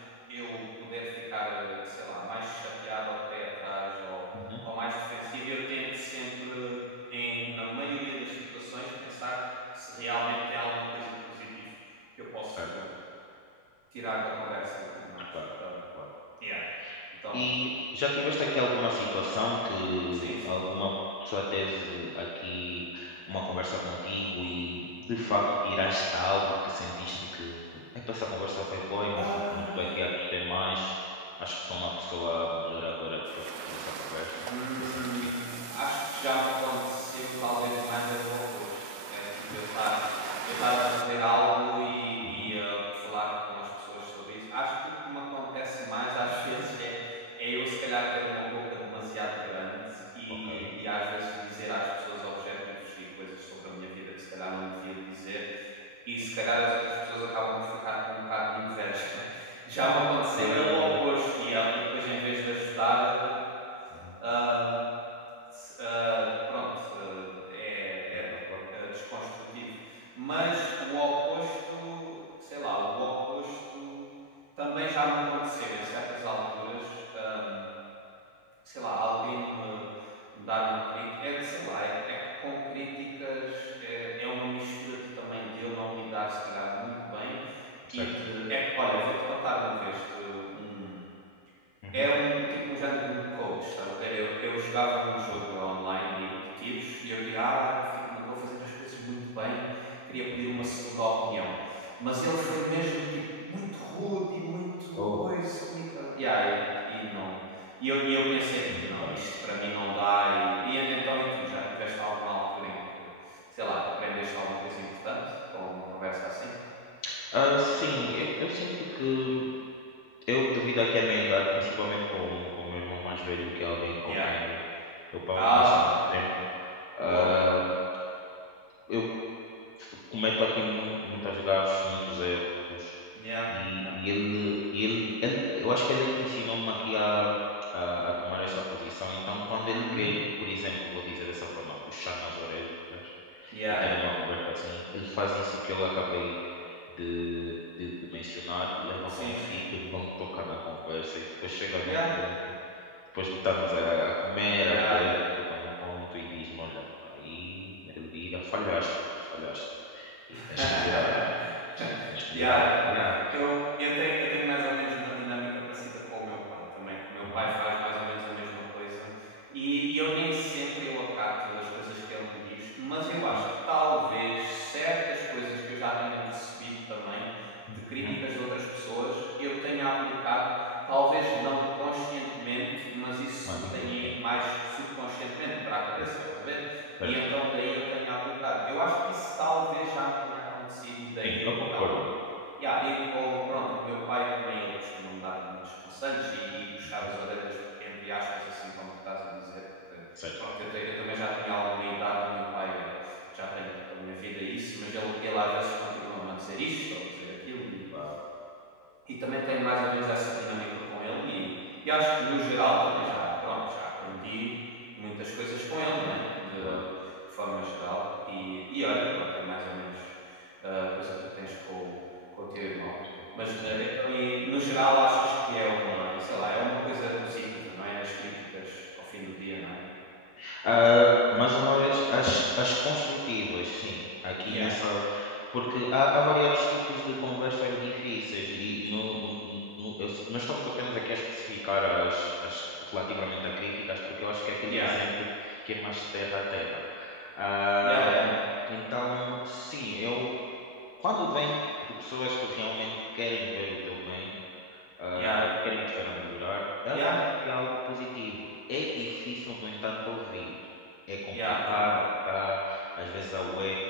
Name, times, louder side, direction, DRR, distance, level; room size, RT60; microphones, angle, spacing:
voice 1, 0.3-4.3 4.6-6.8 7.1-9.4 9.7-11.6 12.2-12.9 13.9-15.8 16.4-16.6 17.2-17.4 20.1-20.6 25.1-25.3 29.1-29.9 34.4-55.4 56.1-63.4 64.2-64.9 65.5-68.3 68.7-69.3 69.5-74.1 74.6-77.7 78.7-79.9 80.3-91.0 91.9-97.8 98.1-115.2 115.5-116.5 124.1-124.3 125.4-126.0 127.0-127.5 133.1-133.9 139.7-140.1 143.5-144.1 149.1-149.6 151.8-152.1 154.6-155.2 160.3-162.7 163.3-177.3 177.7-191.9 192.6-199.6 199.9-200.0 200.4-207.8 209.1-211.5 211.8-214.5 214.9-216.8 217.3-222.0 222.3-222.9 223.3-229.8 234.5-234.7 244.7-245.0 247.8-248.3 255.1-255.4 256.9-257.2 261.3-262.0, right 1 dB, 55° right, -8 dB, 4.2 m, -32 dB
voice 2, 17.3-20.9 21.2-31.0 31.4-34.4 34.8-35.3 42.2-42.5 50.4-50.7 60.4-60.9 64.0-64.2 68.5-68.6 87.9-88.1 91.8-92.1 100.6-100.7 104.9-105.3 108.7-109.2 117.0-119.5 120.3-124.9 125.3-125.5 126.1-126.3 126.6-127.7 128.9-129.1 129.8-132.4 132.7-133.0 133.5-137.4 137.7-140.1 140.4-152.3 153.1-155.1 155.5-156.8 157.1-158.9 159.2-159.6 159.9-161.1 161.8-161.9 162.1-163.4 167.3-167.4 177.7-178.2 183.5-184.1 186.0-186.1 187.0-187.1 191.2-192.0 197.0-197.1 200.2-200.3 207.9-208.1 216.6-216.8 223.6-223.7 230.4-245.1 245.4-248.3 248.7-250.3 251.0-251.6 252.0-254.3 255.0-257.0 257.5-260.6 261.1-261.4 261.7-261.9 262.2-263.8, left 2 dB, 65° left, -3 dB, 2.0 m, -31 dB
sound 1, 33.3-41.0, right 9 dB, 80° right, 1.8 m, -40 dB
11.5 x 8.0 x 7.4 m, 2.6 s
omnidirectional pair, 4.0 m